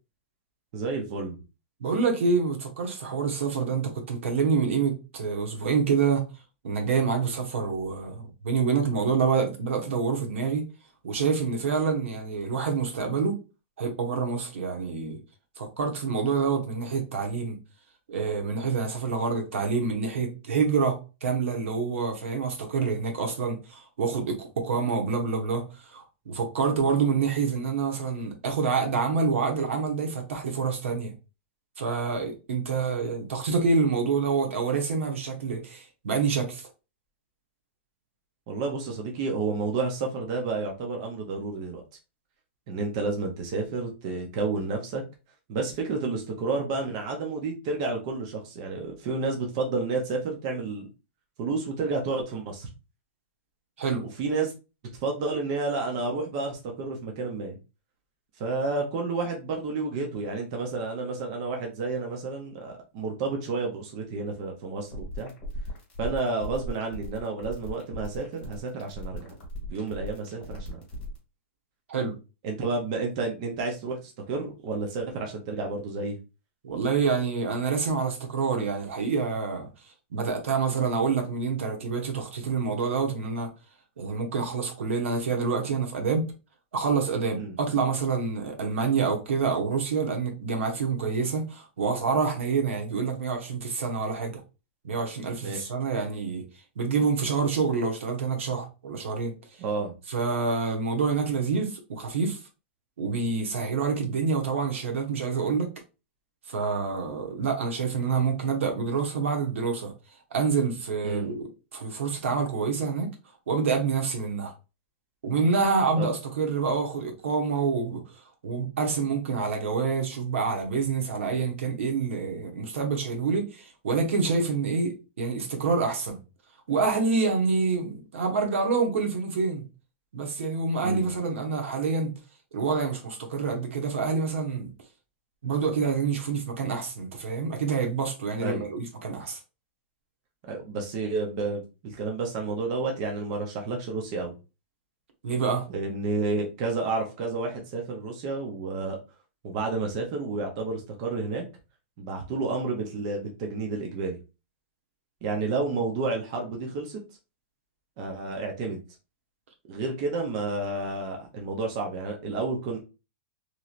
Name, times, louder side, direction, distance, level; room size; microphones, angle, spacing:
voice 1, 0.7-1.4 38.5-41.8 42.7-45.0 45.5-50.9 51.4-52.7 54.2-54.5 55.0-57.6 58.4-65.3 66.0-69.3 69.7-70.8 72.4-76.2 87.4-87.6 95.4-95.7 99.6-99.9 111.0-111.4 116.0-116.1 130.8-131.1 138.4-138.7 140.5-144.4 145.7-149.0 149.4-151.4 152.0-154.2 155.2-157.0 158.0-158.8 159.7-162.8, right 3 dB, 30° right, 0.5 m, -30 dB
voice 2, 1.8-6.2 6.6-10.7 11.0-13.4 13.8-15.2 15.6-17.6 18.1-25.6 25.9-31.1 31.8-36.6 53.8-54.0 71.9-72.2 76.6-79.7 80.1-83.5 84.0-86.3 86.7-94.4 94.8-96.4 96.8-99.3 100.1-102.4 103.0-105.7 106.5-109.9 110.3-113.1 113.5-114.5 115.2-118.0 118.4-126.2 126.7-129.6 130.1-132.1 132.5-134.7 135.4-139.4 145.2-145.6, right 5 dB, 80° right, 0.9 m, -27 dB
sound 1, 64.9-71.2, equal, 15° left, 1.2 m, -37 dB
3.1 x 2.7 x 2.4 m
supercardioid pair, 180°, 7 cm